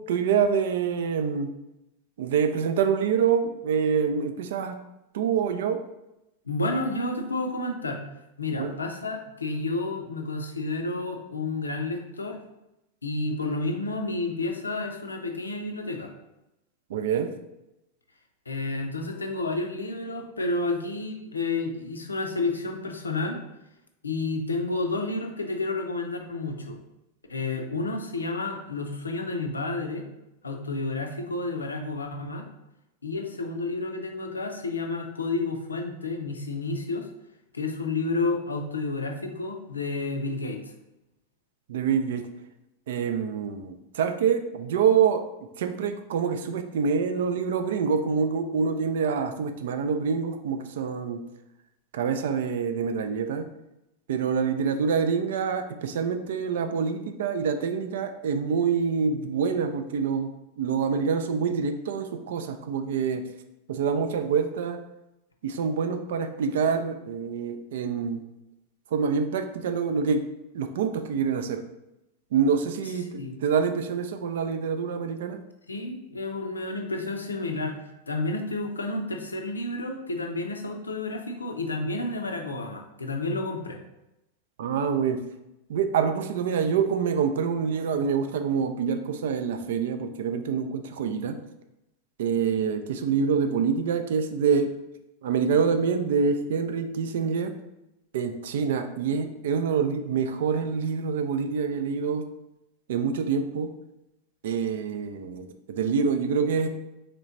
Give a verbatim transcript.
tu idea de, de presentar un libro, eh, ¿empiezas tú o yo? Bueno, yo te puedo comentar. Mira, Bueno, pasa que yo me considero un gran lector y por lo mismo mi pieza es una pequeña biblioteca. muy bien. Eh, entonces tengo varios libros, pero aquí eh, hice una selección personal y tengo dos libros que te quiero recomendar mucho. Eh, uno se llama Los sueños de mi padre, autobiográfico de Barack Obama, y el segundo libro que tengo acá se llama Código Fuente, Mis inicios, que es un libro autobiográfico de Bill Gates. De Bill Gates. Em, ¿sabes qué? Yo siempre como que subestimé los libros gringos, como uno uno tiende a subestimar a los gringos, como que son cabezas de, de metralleta, pero la literatura gringa, especialmente la política y la técnica, es muy buena porque los, los americanos son muy directos en sus cosas, como que no se dan muchas vueltas y son buenos para explicar eh, en forma bien práctica lo, lo que, los puntos que quieren hacer. No sé si te Sí. da la impresión eso con la literatura americana. Sí, eh, me da una impresión similar. También estoy buscando un tercer libro que también es autobiográfico y también es de Barack Obama, que también lo compré. Ah, muy bien. Ve, a propósito, mira, yo como me compré un libro, a mí me gusta como pillar cosas en la feria, porque de repente uno encuentra joyitas, eh, que es un libro de política, que es de, americano también, de Henry Kissinger en China, y es, es uno de los li- mejores libros de política que he leído en mucho tiempo, eh, del libro, yo creo que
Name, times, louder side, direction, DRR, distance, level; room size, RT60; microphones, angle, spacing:
voice 1, 0.1-1.5 2.2-4.8 5.1-5.8 8.6-8.8 16.9-17.3 41.7-42.3 42.9-45.2 45.6-51.2 51.9-53.5 54.1-60.3 60.6-63.2 63.7-64.8 65.4-68.2 68.9-70.2 70.5-71.6 72.3-75.4 84.6-85.2 85.7-91.4 92.2-94.7 95.2-97.5 98.1-102.2 102.9-103.7 104.4-106.7, right 6 dB, 55° right, 8 dB, 0.4 m, -26 dB
voice 2, 6.5-8.0 8.4-12.4 13.0-16.1 18.5-23.4 24.0-26.8 27.3-30.0 30.4-32.5 33.0-37.1 37.5-40.7 73.2-73.3 75.7-77.7 78.1-83.8, left 2 dB, 75° left, 3 dB, 0.5 m, -30 dB
3.3 x 2.9 x 3.8 m, 0.90 s
figure-of-eight pair, 90°, 0 cm